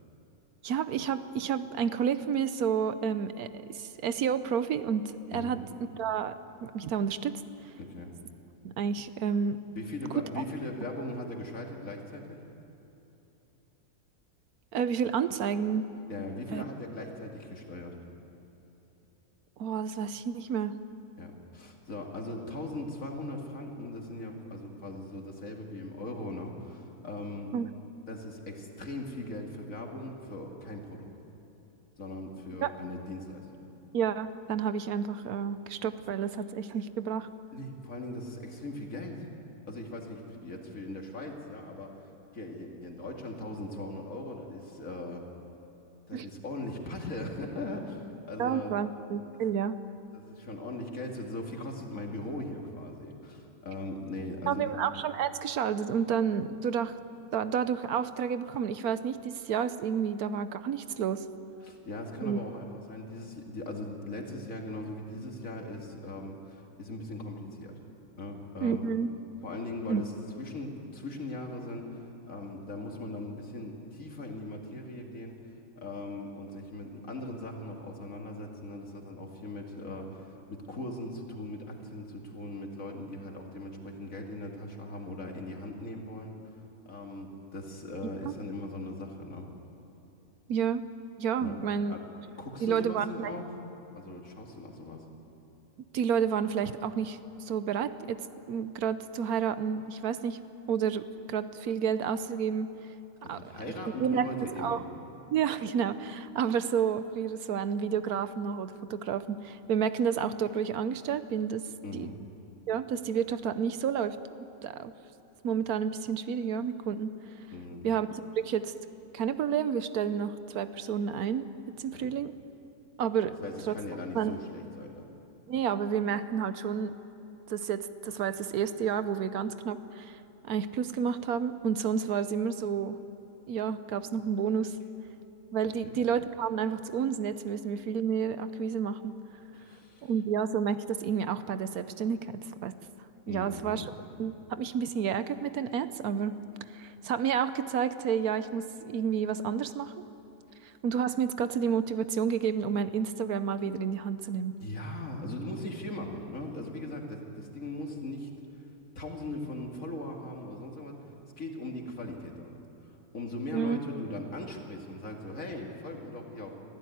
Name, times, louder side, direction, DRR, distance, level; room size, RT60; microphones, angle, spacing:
voice 1, 0.6-5.6 5.9-7.4 8.6-9.6 14.7-15.9 16.5-16.6 19.6-20.8 27.5-27.7 32.6-32.7 33.9-37.3 46.1-46.3 48.4-49.7 54.5-57.0 57.3-61.2 62.2-62.4 68.6-69.1 69.9-70.0 88.3-88.4 90.5-90.9 91.2-91.9 92.6-93.3 95.9-97.2 97.5-98.2 98.5-100.4 100.7-102.7 103.3-103.7 104.0-104.3 104.6-104.8 105.3-111.7 111.9-112.1 112.7-114.2 114.6-114.9 115.4-117.1 117.8-118.7 119.1-121.5 121.8-122.3 123.0-123.4 123.7-123.8 124.1-124.3 125.5-127.0 127.5-130.2 130.4-133.0 133.5-134.8 135.5-139.1 140.0-142.7 143.3-143.9 144.2-146.4 146.7-150.0 150.8-154.6 163.5-163.8, right 7 dB, 85° right, 13 dB, 1.3 m, -30 dB
voice 2, 7.8-8.1 9.7-12.4 16.1-18.0 21.2-27.5 28.1-31.1 32.0-33.5 37.5-39.3 39.7-45.2 46.1-48.8 50.1-54.7 61.6-67.7 68.2-68.9 69.4-72.0 72.3-75.4 75.8-86.4 86.9-89.5 91.4-91.6 91.9-92.0 92.4-93.6 94.0-95.0 103.2-104.8 111.8-112.2 117.5-117.9 121.9-122.1 123.2-125.1 139.5-140.1 143.3-143.9 154.6-158.3 159.0-160.9 161.4-162.6 162.8-166.5, left 1 dB, 65° left, 1 dB, 2.8 m, -39 dB
24.0 x 15.5 x 9.4 m, 3.0 s
omnidirectional pair, 1.5 m